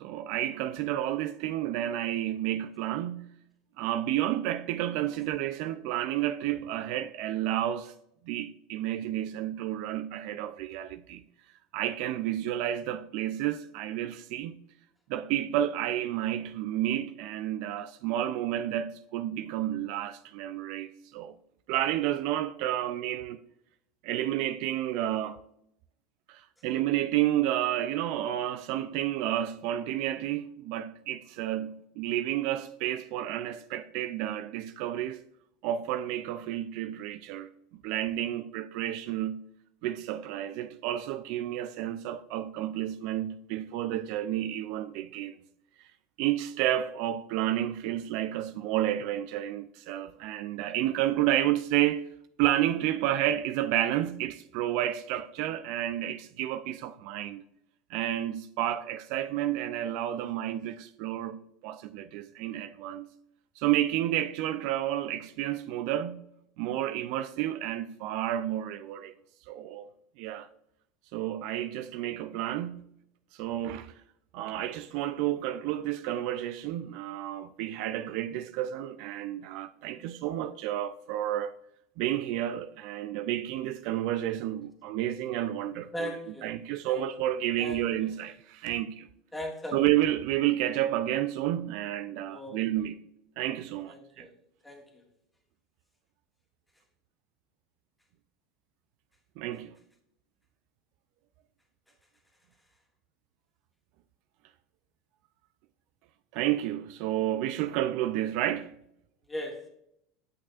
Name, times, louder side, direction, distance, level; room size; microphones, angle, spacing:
voice 1, 0.0-3.3 3.8-7.9 8.2-11.2 11.7-14.6 15.1-21.4 21.7-23.4 24.0-25.4 26.3-35.2 35.6-37.5 37.8-39.4 39.8-45.4 46.2-52.1 52.4-57.4 57.9-63.1 63.6-66.2 66.6-69.1 69.5-69.9 70.2-70.5 71.1-72.8 73.3-73.9 74.3-81.5 82.0-89.1 89.7-93.0 93.4-94.3 99.4-99.8 106.3-108.7, right 12 dB, 65° right, 0.3 m, -31 dB
voice 2, 85.9-86.6 86.9-87.0 87.6-88.1 89.3-89.9 92.3-92.6 93.9-94.3 94.6-95.0 109.3-109.7, left 1 dB, 5° left, 1.9 m, -38 dB
8.5 x 6.3 x 2.4 m
hypercardioid pair, 90°, 0 cm